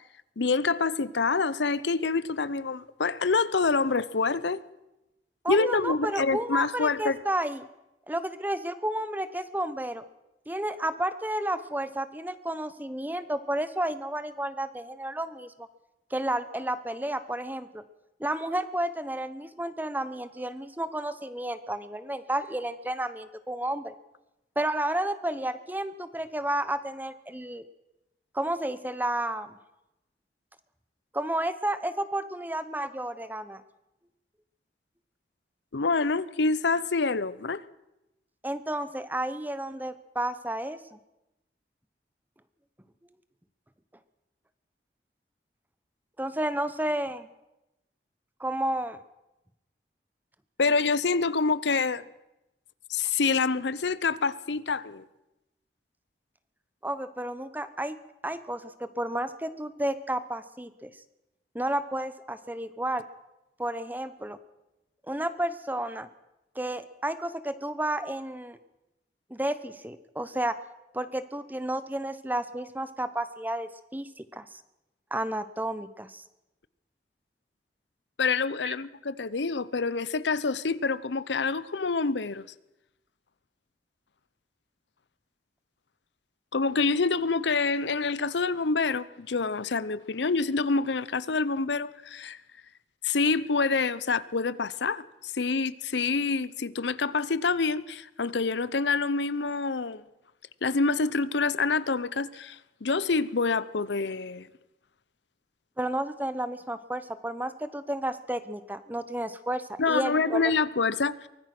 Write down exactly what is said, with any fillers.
bien capacitada. O sea, es que yo he visto también, hom- pero no todo el hombre es fuerte. Yo he Obvio visto no, pero mujeres un más hombre que fuertes. está ahí, lo que te quiero decir es que un hombre que es bombero, tiene, aparte de la fuerza, tiene el conocimiento, por eso ahí no va la igualdad de género, lo mismo que en la, en la pelea, por ejemplo. La mujer puede tener el mismo entrenamiento y el mismo conocimiento a nivel mental y el entrenamiento que un hombre. Pero a la hora de pelear, ¿quién tú crees que va a tener el, ¿cómo se dice? La, como esa, esa oportunidad mayor de ganar. Bueno, quizás sí el hombre. Entonces, ahí es donde pasa eso. Entonces, no sé cómo... Pero yo siento como que si la mujer se capacita bien, Obvio, pero nunca hay, hay cosas que por más que tú te capacites, no la puedes hacer igual. Por ejemplo, una persona que hay cosas que tú vas en déficit, o sea, porque tú ti- no tienes las mismas capacidades físicas, anatómicas. pero es lo, es lo mismo que te digo, pero en ese caso sí, pero como que algo como bomberos. Como que yo siento como que en, en el caso del bombero, yo, o sea, en mi opinión, yo siento como que en el caso del bombero sí puede, o sea, puede pasar. Sí, sí, si tú me capacitas bien, aunque yo no tenga lo mismo, las mismas estructuras anatómicas, yo sí voy a poder. Pero no vas a tener la misma fuerza. Por más que tú tengas técnica, no tienes fuerza. No, Y no él, voy a por tener la fuerza,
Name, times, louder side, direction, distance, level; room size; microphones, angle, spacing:
voice 1, 0.4-4.6 5.5-7.2 35.7-37.6 50.6-52.0 52.9-55.0 78.2-82.5 86.5-92.4 93.0-100.0 100.6-104.5 109.8-111.3, left 4 dB, 90° left, 0.8 m, -27 dB
voice 2, 5.4-7.6 8.1-10.0 10.5-15.7 16.1-17.8 18.2-23.9 24.6-27.6 28.3-29.5 31.1-33.6 38.4-41.0 46.2-47.3 48.4-49.0 56.8-58.0 58.2-60.9 61.5-63.0 63.6-64.4 65.1-66.1 66.5-68.6 69.3-70.6 70.9-74.6 75.1-76.2 78.6-78.7 105.8-110.4, right 1 dB, 10° right, 0.9 m, -31 dB
24.0 x 18.5 x 6.0 m
head